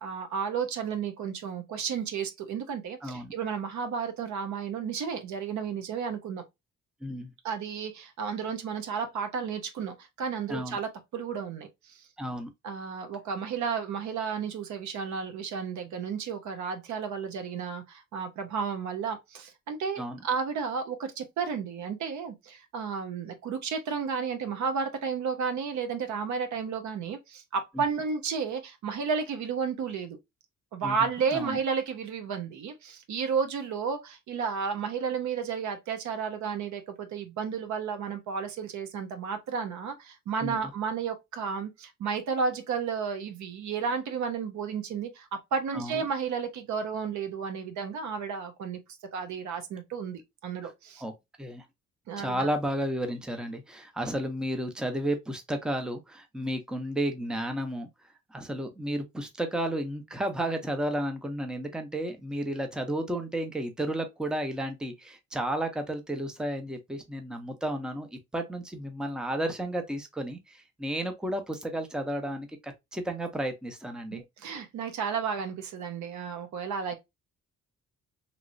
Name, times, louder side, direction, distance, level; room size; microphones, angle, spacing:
voice 1, 0.0-6.4 7.4-12.0 12.6-30.2 30.7-48.8 49.1-51.0 52.1-52.5 74.1-76.9, right 6 dB, 70° right, 0.8 m, -32 dB
voice 2, 3.0-3.3 7.0-7.3 10.5-10.8 12.2-12.5 20.0-20.2 30.8-31.6 40.4-40.6 45.7-46.0 51.0-51.1 51.4-51.6 52.2-57.9 58.3-74.2, right 1 dB, 5° right, 0.7 m, -32 dB
3.0 x 3.0 x 2.5 m
cardioid pair, 90°, 30 cm